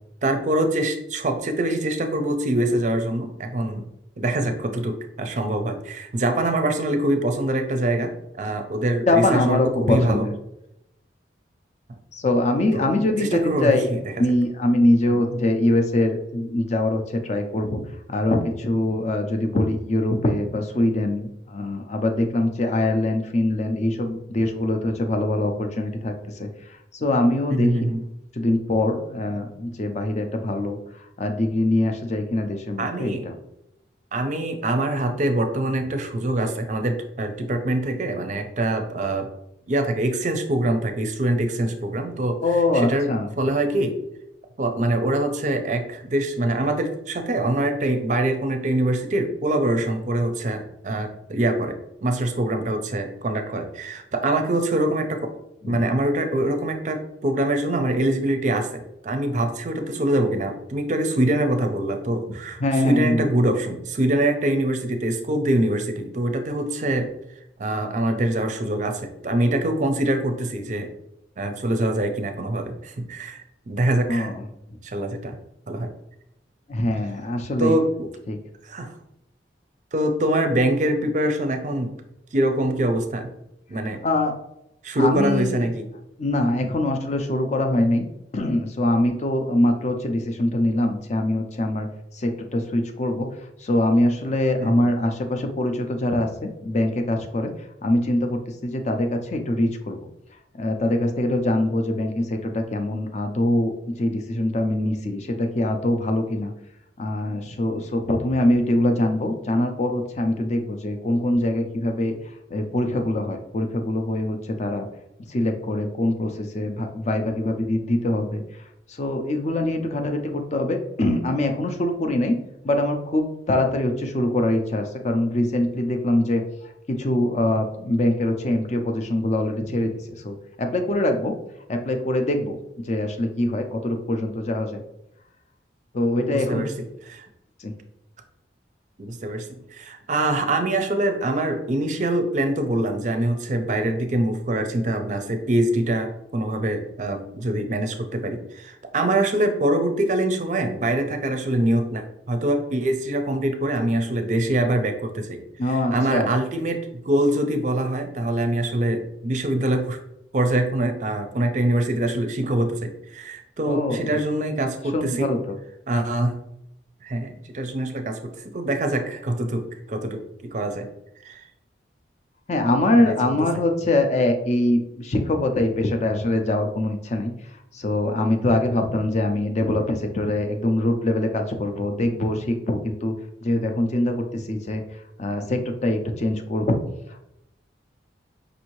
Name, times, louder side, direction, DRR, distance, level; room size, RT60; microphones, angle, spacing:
voice 1, 0.2-3.8 4.2-8.1 8.4-10.3 12.7-12.9 13.3-14.0 15.1-15.4 27.5-28.0 32.8-33.2 34.1-39.3 39.7-42.4 42.7-43.1 43.4-43.9 44.6-51.7 52.0-55.3 55.7-67.1 67.6-70.9 71.4-74.3 74.8-75.4 75.7-75.9 77.6-78.1 78.6-78.9 79.9-81.9 82.3-83.3 83.7-84.0 84.8-85.9 94.6-94.9 136.3-136.7 137.1-137.3 139.0-139.5 139.7-155.4 155.9-160.0 160.3-165.3 165.9-166.3 167.0-170.2 170.5-170.9 171.2-171.5 173.0-173.4, right 1 dB, 40° right, 6 dB, 0.5 m, -24 dB
voice 2, 9.1-10.3 12.1-13.9 14.2-17.8 18.1-27.7 28.3-33.3 42.4-43.3 55.6-55.9 62.6-63.2 74.1-74.5 76.7-77.8 78.3-78.4 84.0-84.3 85.0-85.7 86.2-88.1 88.3-91.9 92.1-93.3 93.6-97.5 97.8-100.0 100.5-106.5 107.0-112.2 112.5-114.9 115.3-118.4 118.9-131.3 131.7-132.6 132.8-134.8 135.9-136.6 137.6-137.7 155.6-156.4 163.7-164.2 164.9-165.5 172.5-177.3 177.7-183.1 183.4-186.8, left 1 dB, 40° left, 6 dB, 0.4 m, -23 dB
5.1 x 2.7 x 3.0 m, 0.82 s
head